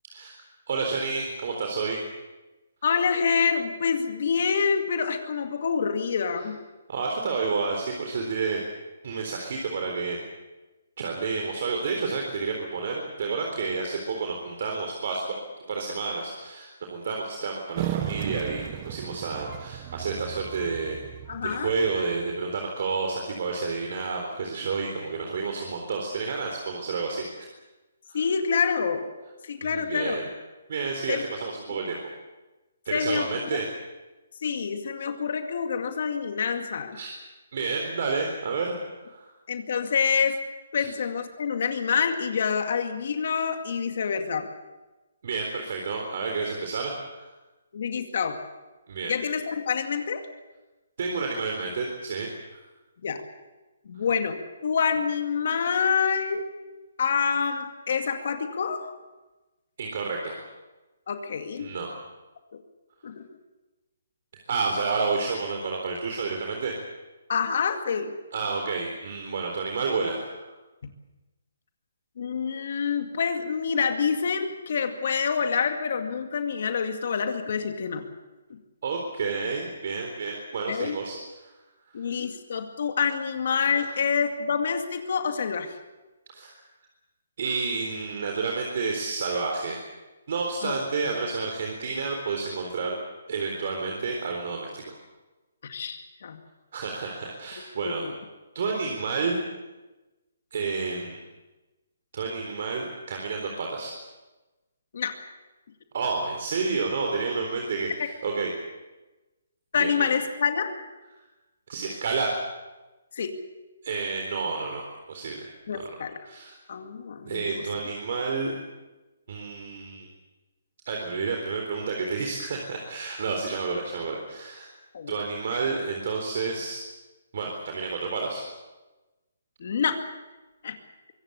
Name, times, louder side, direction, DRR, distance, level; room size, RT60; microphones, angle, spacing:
voice 1, 0.7-2.0 6.9-8.6 9.0-10.2 11.0-15.3 15.7-21.0 21.4-27.5 28.1-28.2 29.6-30.3 30.7-32.0 32.8-33.6 37.0-37.1 37.5-38.8 39.0-39.2 40.8-40.9 45.2-47.3 48.9-49.1 51.0-52.3 59.8-60.4 61.6-61.9 64.5-66.7 68.3-70.5 78.8-81.2 81.4-81.5 83.7-83.9 86.3-86.5 87.4-89.8 90.3-92.9 93.3-95.0 96.7-98.0 98.5-99.4 100.5-101.2 102.1-103.9 105.9-108.5 109.7-110.1 111.7-112.4 113.8-115.9 116.3-116.6 117.3-118.5 119.3-120.1 120.9-124.7 125.1-126.8 127.3-128.4, right 4 dB, 55° right, 2 dB, 3.9 m, -30 dB
voice 2, 2.8-6.6 21.3-21.7 28.1-29.1 29.4-30.2 31.1-31.3 31.7-31.8 32.9-33.3 34.4-37.0 39.5-40.4 40.7-44.5 47.7-48.4 49.1-50.2 53.0-53.2 53.9-56.4 57.0-59.0 61.1-61.7 62.5-62.6 63.0-63.3 67.3-68.1 70.8-70.9 72.2-78.1 80.7-81.0 81.9-85.8 90.6-90.8 91.0-91.1 95.6-96.4 97.8-98.1 104.9-105.2 109.7-110.7 113.1-113.4 115.7-116.2 116.7-117.4 124.9-125.1 129.6-130.0 130.6-130.8, left 6 dB, 60° left, 6 dB, 2.2 m, -27 dB
sound 1, 17.8-22.3, right 13 dB, 25° right, 1.0 m, -35 dB
24.0 x 16.5 x 8.5 m, 1.1 s
hypercardioid pair, 160°, 0 cm